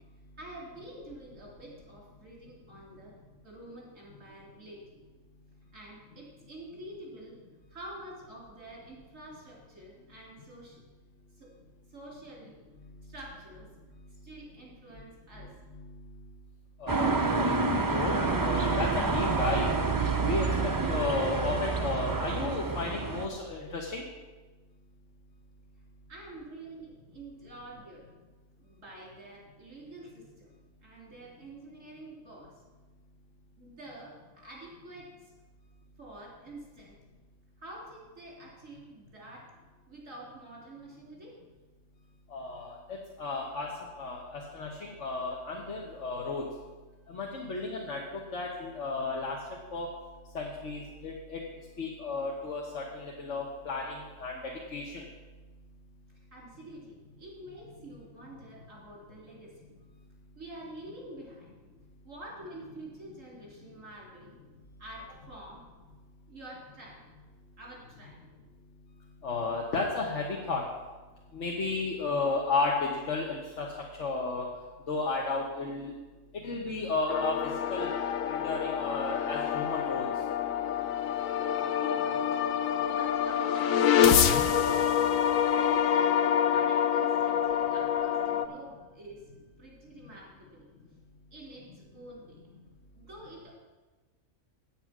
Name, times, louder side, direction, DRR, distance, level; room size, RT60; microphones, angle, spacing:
voice 1, 0.4-3.2 3.4-4.8 5.7-7.3 7.7-10.8 11.3-11.5 11.9-12.5 13.0-13.7 14.1-15.5 26.1-28.0 28.6-30.5 30.8-32.6 33.6-35.3 36.0-37.0 37.6-39.5 39.9-41.3 50.9-51.0 56.1-59.5 60.4-61.5 62.0-64.4 64.8-65.6 66.3-67.0 67.6-68.2 81.4-82.4 82.9-84.0 85.4-89.2 89.6-90.7 91.3-92.4 92.9-93.5, right 1 dB, 70° right, -5 dB, 4.1 m, -47 dB
voice 2, 16.8-17.5 17.9-19.7 20.3-20.5 20.8-24.0 42.3-42.7 43.2-43.7 44.0-46.4 47.1-49.4 49.7-49.9 50.3-51.4 51.8-54.4 54.7-55.0 69.2-70.6 71.3-73.7 74.0-74.5 74.9-75.9 76.4-77.4 77.7-77.9 78.3-80.0, left 3 dB, 65° left, -2 dB, 1.5 m, -33 dB
sound 1, 16.9-23.3, right 4 dB, 30° right, 0.4 m, -28 dB
sound 2, 77.1-88.5, left 9 dB, 80° left, 1.1 m, -26 dB
8.9 x 8.8 x 6.0 m, 1.3 s
omnidirectional pair, 1.4 m